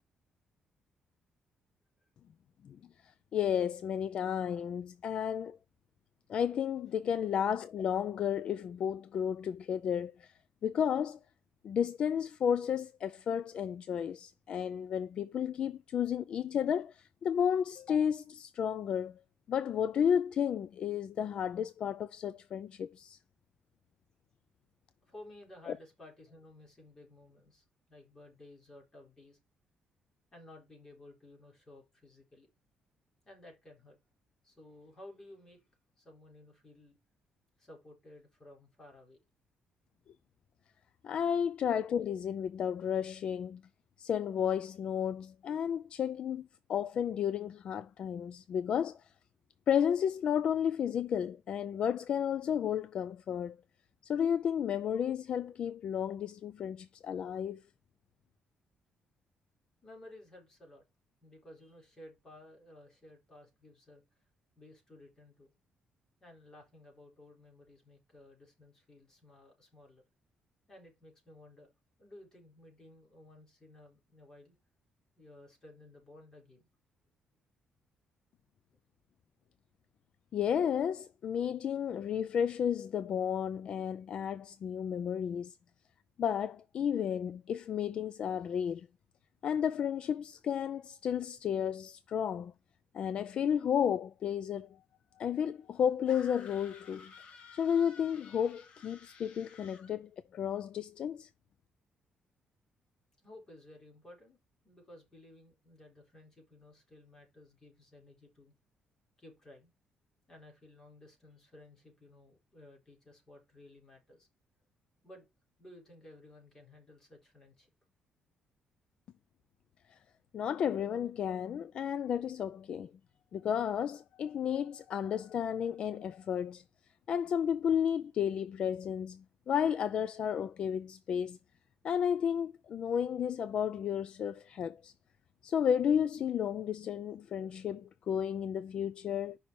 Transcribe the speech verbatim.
Yes, many times. And I think they can last longer if both grow together because distance forces efforts and choice. And when people keep choosing each other, the bond stays stronger. But what do you think is the hardest part of such friendships? For me, the hardest part is, you know, missing big moments like birthdays or tough days and not being able to, you know, show up physically. And that can hurt. So, how do you make someone, you know, feel supported from far away? I try to listen without rushing, send voice notes, and check in often during hard times because presence is not only physical and words can also hold comfort. So, do you think memories help keep long distance friendships alive? Memories helps a lot because, you know, shared, pa- uh, shared past gives a base to return to. And laughing about old memories make uh, distance feel sma- smaller. And it makes me wonder, do you think meeting once in a, in a while uh, strengthen the bond again? Yes, meeting refreshes the bond and adds new memories. But even if meetings are rare, and the friendships can still stay strong, and I feel hope plays a I feel hope plays a role too. So do you think hope keeps people connected across distance? Hope is very important because believing that the friendship, you know, still matters gives energy to keep trying. And I feel long distance friendship, you know, uh, teach us what really matters. But do you think everyone can handle such friendship? Not everyone can, and that is okay because it needs understanding and effort. And some people need daily presence, while others are okay with space. And I think knowing this about yourself helps. So, where do you see long distance friendship going in the future?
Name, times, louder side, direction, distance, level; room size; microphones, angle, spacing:
voice 1, 3.3-5.6 6.3-10.3 10.6-11.2 11.6-19.2 19.5-23.2 41.0-43.6 44.0-49.0 49.7-53.6 54.0-57.6 80.3-85.6 86.2-88.9 89.4-92.5 92.9-94.7 95.2-97.1 97.5-101.3 119.9-120.0 120.3-122.9 123.3-126.6 127.1-131.4 131.8-134.9 135.4-139.4, left 8 dB, 50° left, 0.4 m, -32 dB
voice 2, 25.0-29.4 30.3-32.5 33.3-34.0 34.4-35.7 36.0-37.0 37.6-39.2 59.8-60.8 61.2-64.0 64.5-65.5 66.2-70.0 70.7-71.7 72.0-74.6 75.2-76.7 103.2-104.4 104.6-108.5 109.2-109.7 110.3-114.3 115.0-115.3 115.6-117.7, left 1 dB, 25° left, 4.1 m, -55 dB
sound 1, 96.1-99.9, left 5 dB, 65° left, 1.6 m, -54 dB
5.8 x 5.5 x 4.7 m
cardioid pair, 130°, 2 cm